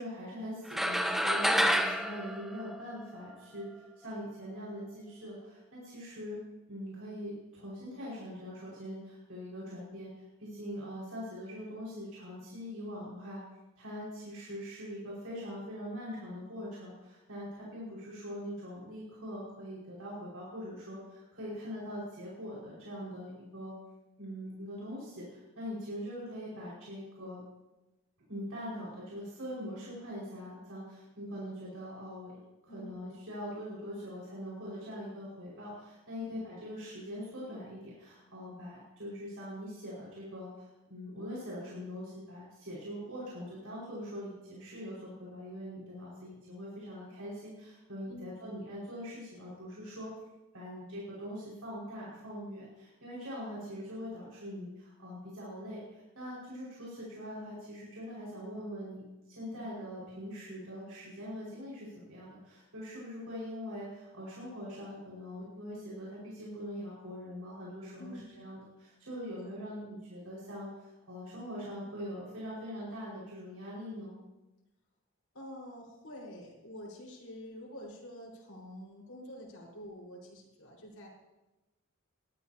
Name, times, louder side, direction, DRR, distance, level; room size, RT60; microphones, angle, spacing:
voice 1, 0.0-3.7 4.0-6.4 6.7-10.1 10.4-13.4 13.8-23.7 24.2-27.4 28.3-32.3 32.6-50.1 50.5-74.2, equal, 85° right, -7 dB, 5.3 m, -42 dB
sound 1, 0.7-3.3, equal, ahead, 0.7 m, -29 dB
voice 2, 32.7-33.0 36.2-36.4 48.1-48.3 59.4-59.6 68.0-68.3 69.4-69.5 75.3-81.1, equal, 75° left, -3 dB, 4.8 m, -47 dB
21.5 x 14.0 x 2.9 m, 1.0 s
head